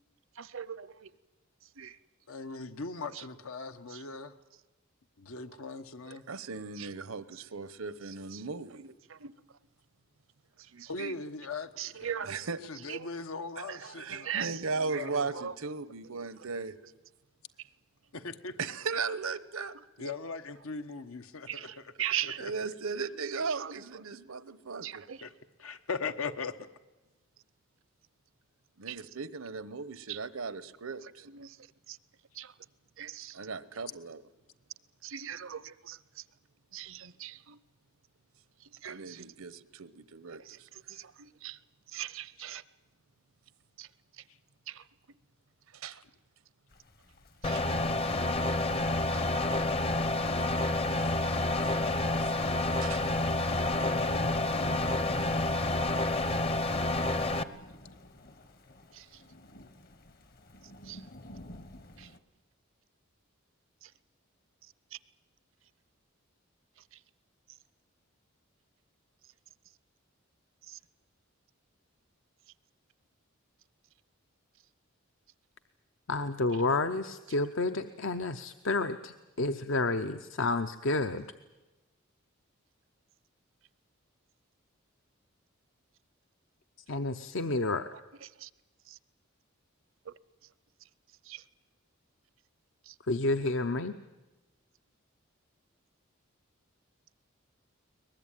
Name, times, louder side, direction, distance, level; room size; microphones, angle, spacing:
voice 1, 0.4-1.1 1.8-2.0 6.8-6.9 8.3-8.4 9.1-9.3 10.7-11.1 11.8-12.5 12.9-13.0 13.7-14.6 14.9-15.0 15.4-15.5 21.5-22.4 23.6-23.7 24.8-25.2 28.9-29.0 30.1-30.2 31.3-31.6 31.9-32.0 32.4-32.5 33.0-33.4 35.0-36.0 36.7-37.6 38.8-39.3 40.5-40.6 40.9-41.6 41.9-42.6 43.8-43.9 44.7-44.8 47.4-47.6 53.6-53.7 58.9-59.0 60.9-61.0 62.0-62.1 63.8-63.9 70.7-70.8 88.2-88.5 88.9-89.0 90.1-90.2 91.3-91.4 92.9-93.0, right 10 dB, 70° right, 0.7 m, -39 dB
voice 2, 2.3-4.4 5.2-6.2 10.9-12.1 12.6-15.5 18.1-18.6 20.0-21.9 22.2-22.7 25.2-25.3 25.6-26.5 40.9-41.0 42.4-42.5 44.3-44.4, left 4 dB, 85° left, 1.2 m, -40 dB
voice 3, 6.3-8.9 12.2-12.6 13.6-13.7 13.9-16.8 18.6-19.8 22.4-25.0 28.8-31.3 33.3-34.2 38.8-40.7 45.7-46.0 47.5-47.6 49.1-49.3 50.6-51.1 51.6-52.3 52.8-53.0, right 4 dB, 90° right, 1.0 m, -37 dB
Thunder / Rain, 46.7-62.2, left 2 dB, 45° left, 1.1 m, -46 dB
sound 1, 47.4-57.4, left 2 dB, 30° left, 0.7 m, -29 dB
voice 4, 76.1-81.3 86.9-87.9 93.1-94.0, left 2 dB, 65° left, 0.7 m, -30 dB
22.5 x 20.0 x 9.1 m
head